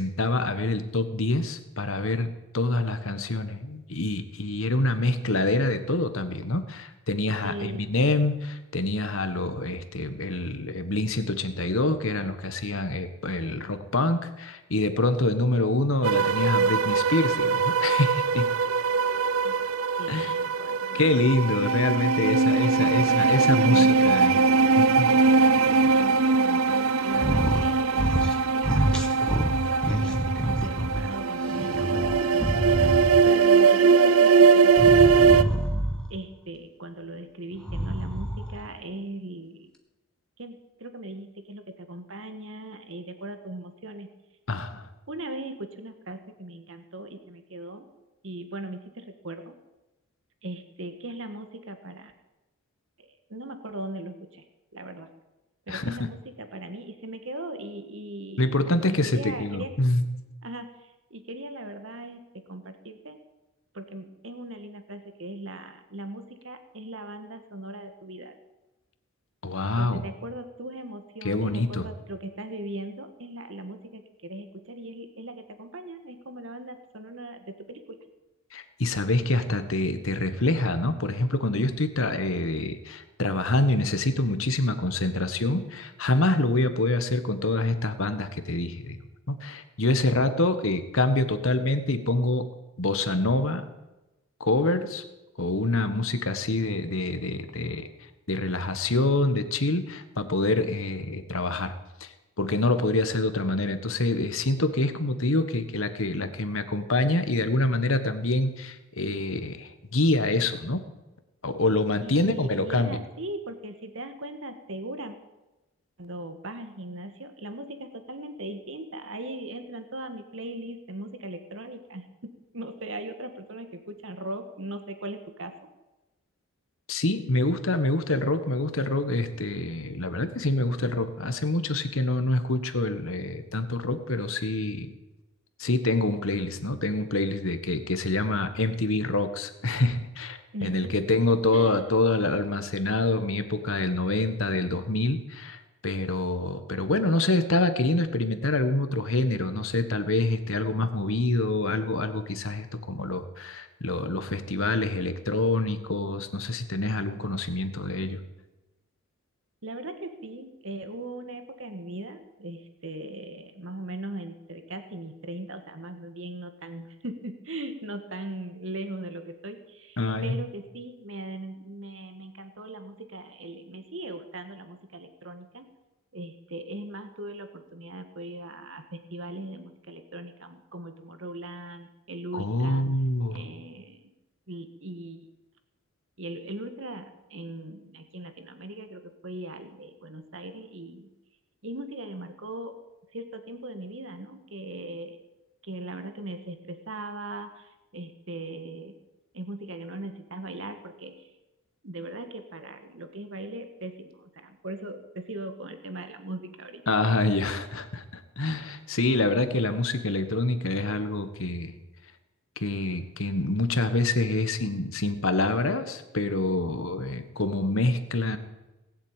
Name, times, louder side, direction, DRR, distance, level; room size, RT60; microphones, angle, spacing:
voice 1, 0.0-18.5 20.1-20.3 20.9-24.4 24.8-25.2 44.5-44.9 55.7-56.0 58.4-60.1 69.4-70.0 71.2-71.9 78.5-89.0 89.3-92.5 92.8-93.7 94.4-95.0 95.4-97.9 98.3-101.7 102.0-102.1 102.4-110.8 111.4-113.0 126.9-134.9 135.6-158.2 170.0-170.4 182.3-183.4 206.9-211.7 212.6-218.4, left 2 dB, 70° left, 10 dB, 1.4 m, -26 dB
voice 2, 7.4-8.1 19.4-19.6 20.0-21.2 23.0-24.5 25.6-29.1 29.6-32.1 32.8-35.5 36.1-39.7 40.4-44.1 45.1-47.9 48.2-49.6 50.4-52.1 53.0-54.4 54.7-55.1 55.7-59.7 60.4-63.2 63.7-68.3 69.8-78.0 112.0-115.2 116.0-122.1 122.5-125.6 140.5-141.9 159.6-175.7 176.1-182.8 183.3-184.1 184.5-185.3 186.2-191.1 191.6-192.8 193.1-195.2 195.6-198.9 199.3-201.3 201.8-206.8, right 1 dB, 65° right, 8 dB, 1.6 m, -39 dB
sound 1, 16.0-35.4, right 5 dB, 80° right, 0.6 m, -21 dB
sound 2, 27.1-27.7 27.9-28.4 28.6-31.0 31.4-33.4 34.7-36.1 37.6-38.6, equal, 5° left, 1.5 m, -27 dB
19.5 x 7.7 x 9.0 m, 1.0 s
head